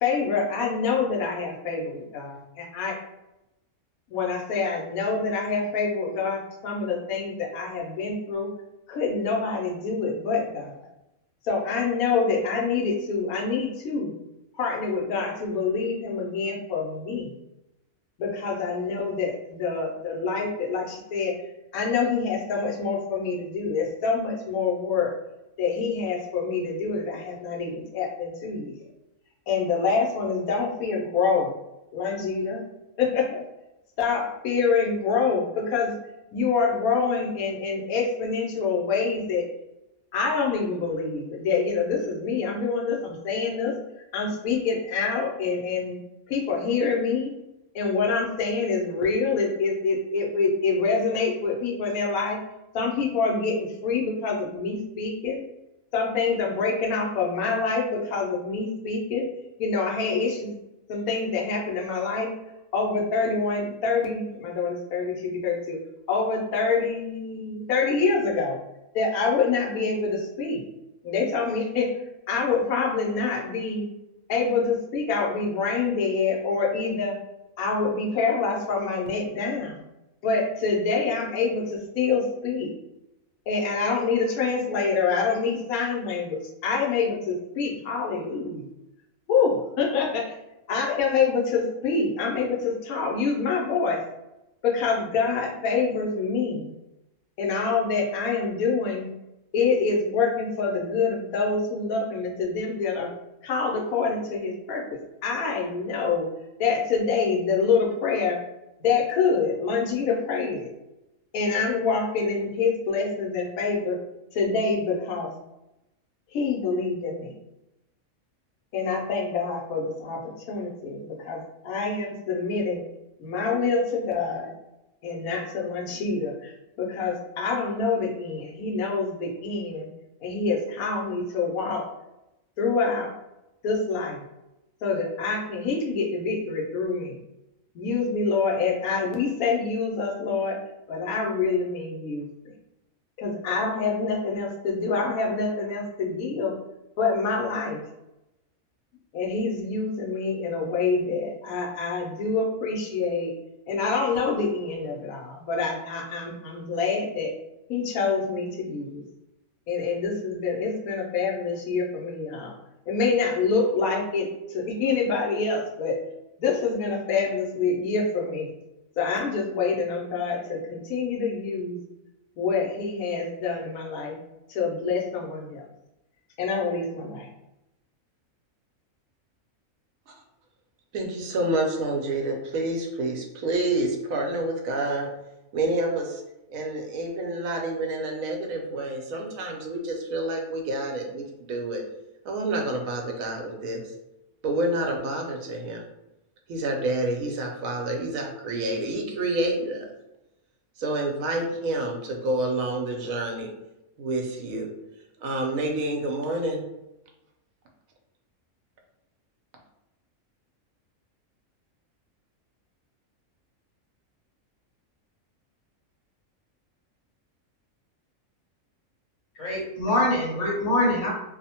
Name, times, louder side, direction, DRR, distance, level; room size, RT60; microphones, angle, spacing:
voice 1, 0.0-3.0 4.1-8.5 8.9-10.9 11.4-14.1 14.6-17.3 18.2-21.3 21.7-25.1 25.6-28.8 29.5-31.5 31.9-32.6 33.0-33.4 34.0-35.9 36.3-39.4 40.1-43.8 44.1-46.0 46.3-47.3 47.7-52.4 52.7-55.4 55.9-59.3 59.6-60.5 60.9-62.3 62.7-65.8 66.1-68.6 68.9-70.6 71.0-71.9 72.3-73.9 74.3-77.1 77.6-79.8 80.2-82.7 83.5-88.7 89.3-90.3 90.7-94.0 94.6-96.7 97.4-99.1 99.5-103.1 103.4-104.8 105.2-106.3 106.6-108.4 108.8-110.7 111.3-114.0 114.3-115.3 116.3-117.3 118.7-122.8 123.2-124.5 125.0-129.9 130.2-131.9 132.6-133.1 133.6-134.2 134.8-137.2 137.7-140.6 140.9-142.5 143.2-146.5 147.0-147.8 149.1-153.3 153.7-157.3 157.7-159.0 159.7-162.5 162.9-166.0 166.4-168.5 169.0-171.8 172.4-174.2 174.5-175.6 176.4-177.3, left 4 dB, 80° left, 0 dB, 1.1 m, -26 dB
voice 2, 180.9-185.1 185.5-186.2 186.5-191.8 192.2-193.8 194.4-195.8 196.5-199.9 200.8-203.5 204.0-204.7 205.2-206.6, right 1 dB, 75° right, 2 dB, 1.0 m, -28 dB
voice 3, 219.4-221.1, left 1 dB, 60° left, -3 dB, 1.1 m, -24 dB
2.6 x 2.1 x 2.7 m, 0.91 s
omnidirectional pair, 1.5 m